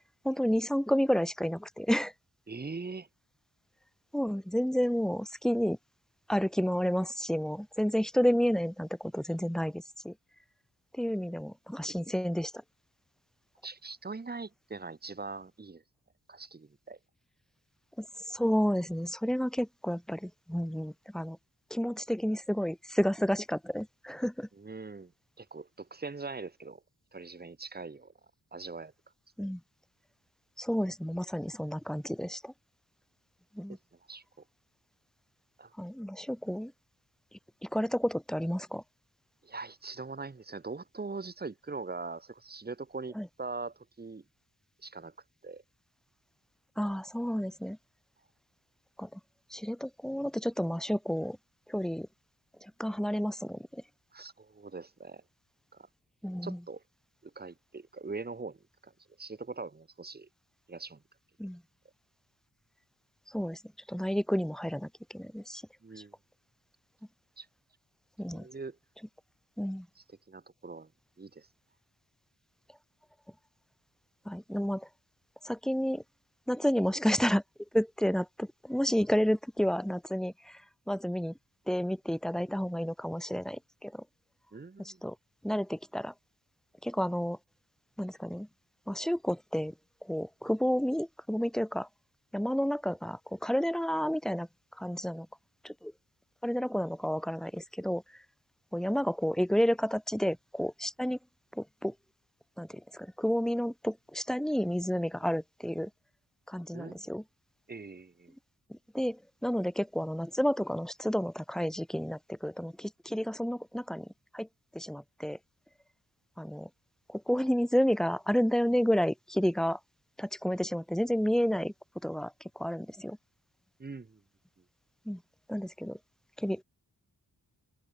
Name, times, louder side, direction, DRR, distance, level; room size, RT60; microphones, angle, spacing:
voice 1, 0.2-2.1 4.1-5.8 6.3-10.1 10.9-12.5 18.0-21.4 21.7-24.5 29.4-29.6 30.6-32.5 33.5-33.8 35.8-36.7 37.6-38.8 43.1-43.3 46.8-47.8 49.0-49.2 49.5-51.4 51.7-52.1 52.6-53.8 56.2-56.6 61.4-61.6 63.3-63.6 63.9-65.6 68.2-68.5 69.6-69.9 74.2-74.9 75.4-76.0 76.5-77.4 77.7-80.6 80.9-81.3 81.7-84.0 84.8-85.1 85.4-86.1 86.8-87.4 88.0-88.5 88.9-89.7 90.0-91.9 92.3-94.5 94.8-95.3 95.6-95.9 96.4-98.0 98.7-101.2 101.5-101.9 102.6-105.9 106.5-107.2 108.7-114.1 114.3-114.5 114.7-115.4 116.4-116.7 117.1-119.8 120.2-121.7 122.0-123.2 125.1-125.2 125.5-126.0 126.4-126.6, equal, ahead, 1.1 m, -30 dB
voice 2, 2.5-3.1 13.6-15.8 16.3-17.0 24.5-25.1 25.4-26.8 27.1-28.1 28.5-28.9 29.4-29.5 34.1-34.2 35.6-35.7 39.4-44.2 44.8-45.1 45.4-45.6 54.1-55.2 55.7-55.9 56.4-56.8 57.2-58.9 59.2-60.3 60.7-61.0 65.8-66.1 67.4-67.5 68.3-68.8 70.0-70.9 71.2-71.5 84.5-85.0 106.7-107.1 107.7-108.3 123.8-124.2, right 4 dB, 25° right, 0.8 m, -42 dB
open air
wide cardioid pair, 95°, 37 cm